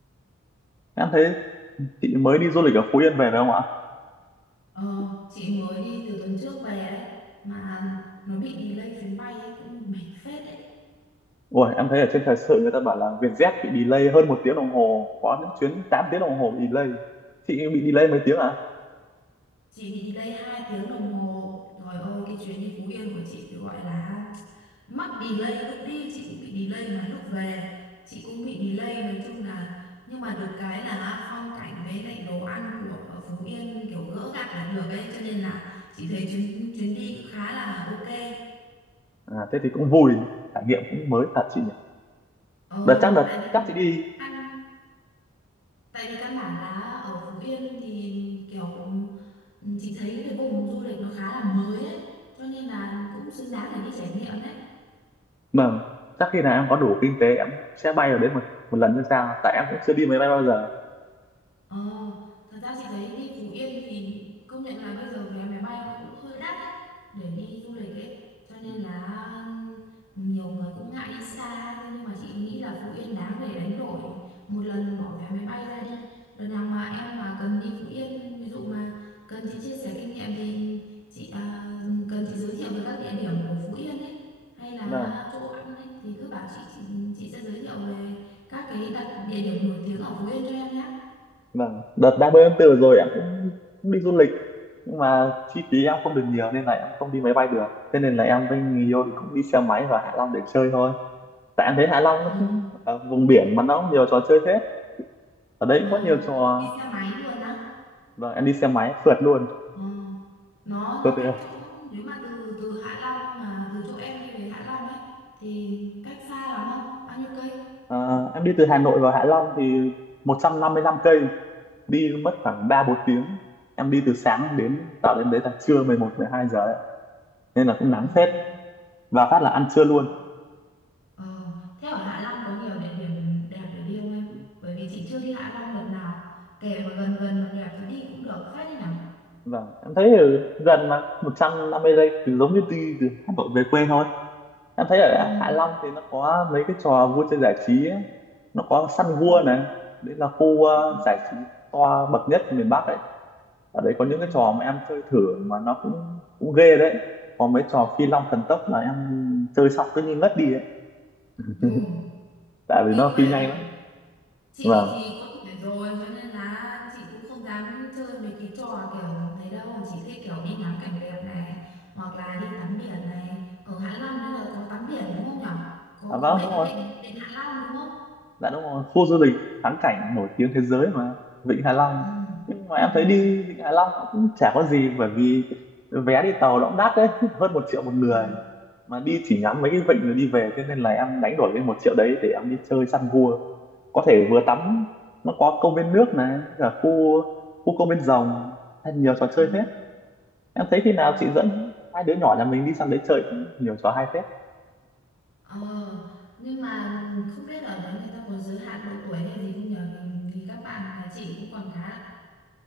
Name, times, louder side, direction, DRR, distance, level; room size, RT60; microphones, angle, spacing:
voice 1, 1.0-1.4 1.8-3.6 11.5-17.0 17.5-18.6 39.3-40.3 40.5-41.7 42.9-43.3 43.5-44.0 55.5-55.8 56.2-58.4 58.7-60.7 84.9-85.1 91.5-93.5 93.8-94.3 94.9-97.7 97.9-101.0 101.6-104.6 105.6-106.7 108.2-109.5 111.0-111.3 117.9-119.9 120.2-121.3 121.9-123.4 123.8-126.8 127.6-128.3 129.1-130.1 139.5-144.1 144.8-148.0 148.5-149.7 150.0-151.4 151.7-153.0 153.7-157.0 157.4-160.6 161.4-161.8 162.7-163.6 164.6-164.9 176.1-176.7 178.4-179.4 179.6-181.2 181.4-182.0 182.5-185.4 185.9-188.4 188.9-193.4 193.9-194.9 195.2-197.3 197.7-198.6 198.8-199.7 200.6-204.2, left 1 dB, 15° left, 6 dB, 0.8 m, -20 dB
voice 2, 4.7-7.1 7.4-10.6 19.7-38.4 42.7-43.7 44.2-44.6 45.9-49.4 49.6-52.0 52.4-54.6 61.7-66.8 67.1-68.2 68.5-69.8 70.2-84.2 84.6-91.0 102.2-102.7 105.8-106.3 106.6-107.7 109.7-110.3 110.6-115.1 115.4-117.7 128.0-128.4 131.2-134.3 134.6-136.3 136.6-139.1 145.1-145.6 149.2-149.4 150.9-151.0 154.0-154.4 161.6-162.1 162.9-163.7 164.5-178.0 182.0-182.5 182.9-183.3 188.1-188.4 199.4-199.7 201.0-201.2 205.4-212.0, equal, 65° left, -3 dB, 5.1 m, -32 dB
29.0 x 26.0 x 7.5 m, 1.5 s
head